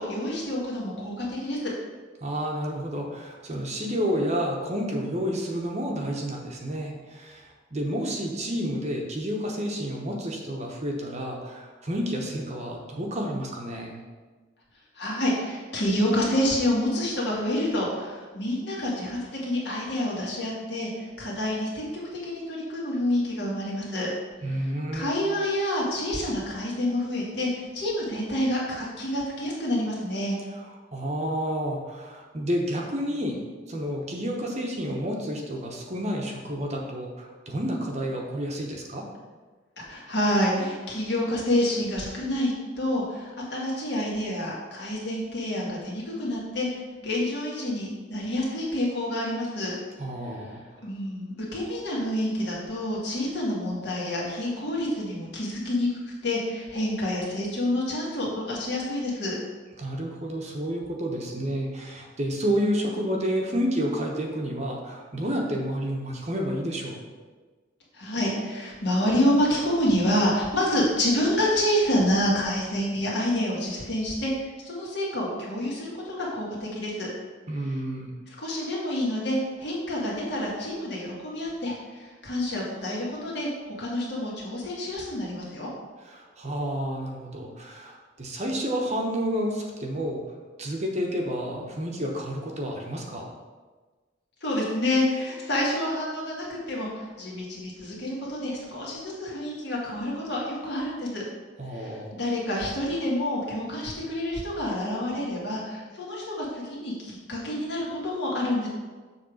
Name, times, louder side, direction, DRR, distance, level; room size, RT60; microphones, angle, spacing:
voice 1, 0.0-1.7 15.0-24.1 24.9-30.4 39.8-49.7 50.8-55.9 56.2-59.4 67.9-77.1 78.4-83.5 83.8-85.7 94.4-101.2 101.7-108.7, left 1 dB, 60° left, -4 dB, 2.0 m, -28 dB
voice 2, 2.2-14.0 24.4-25.1 30.9-33.4 33.7-39.0 50.0-50.6 59.8-67.0 77.5-78.1 86.0-90.2 90.6-93.3 101.6-102.1, equal, 35° right, 0 dB, 0.9 m, -30 dB
7.1 x 3.4 x 6.3 m, 1.4 s
head